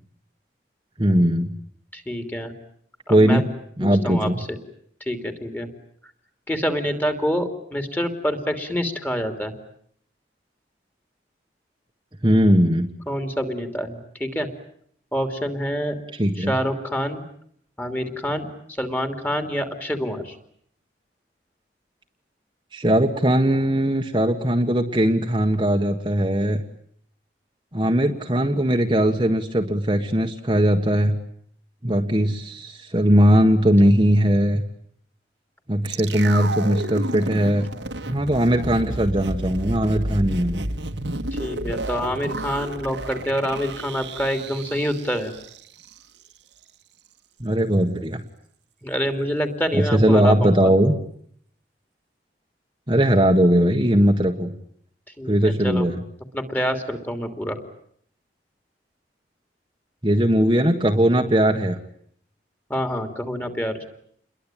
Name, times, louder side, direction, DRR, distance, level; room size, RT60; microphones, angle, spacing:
voice 1, 1.0-1.5 3.1-3.5 3.8-4.4 12.2-12.9 16.2-16.6 22.7-26.6 27.7-31.2 31.8-34.6 35.7-37.7 38.1-40.6 47.4-48.2 49.7-50.9 52.9-54.5 55.3-56.0 60.0-61.8, equal, 25° right, 3 dB, 1.6 m, -19 dB
voice 2, 1.9-2.5 3.1-3.4 3.8-4.6 5.1-5.7 6.5-9.5 13.1-14.5 15.1-15.9 16.4-17.2 17.8-18.5 18.8-20.3 41.3-45.3 48.8-50.7 55.2-55.9 56.3-57.6 62.7-63.8, equal, 10° left, 7 dB, 3.0 m, -26 dB
sound 1, 35.8-46.0 46.2-46.3, right 2 dB, 80° right, 1.9 m, -31 dB
29.0 x 22.5 x 9.2 m, 0.66 s
head